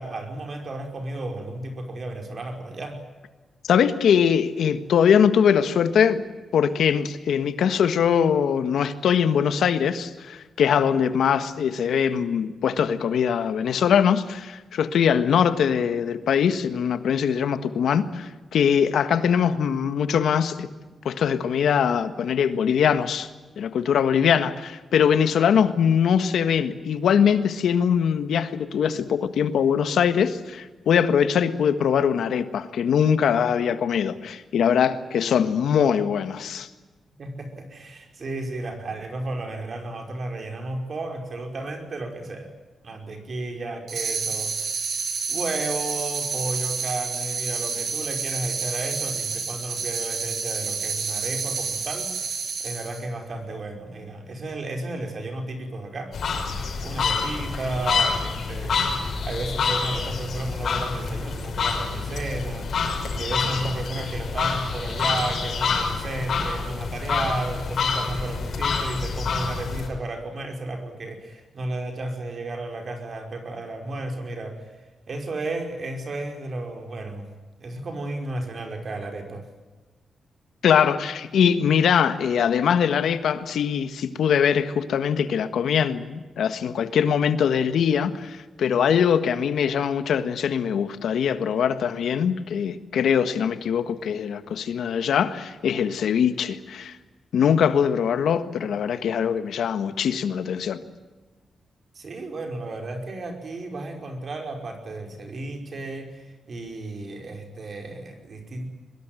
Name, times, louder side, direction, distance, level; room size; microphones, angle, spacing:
voice 1, 0.0-3.0 37.2-42.5 42.8-45.0 45.3-56.2 56.8-62.7 63.2-74.6 75.1-77.3 77.6-79.4 101.9-108.7, right 2 dB, 45° right, 5.2 m, -33 dB
voice 2, 3.6-6.2 6.5-20.7 21.0-23.3 23.6-36.7 80.6-97.0 97.3-100.8, left 7 dB, 85° left, 1.6 m, -22 dB
sound 1, 43.9-53.0, right 5 dB, 65° right, 6.6 m, -29 dB
sound 2, 56.1-69.9, left 5 dB, 60° left, 5.6 m, -27 dB
23.5 x 21.5 x 9.2 m
wide cardioid pair, 145°, 0 cm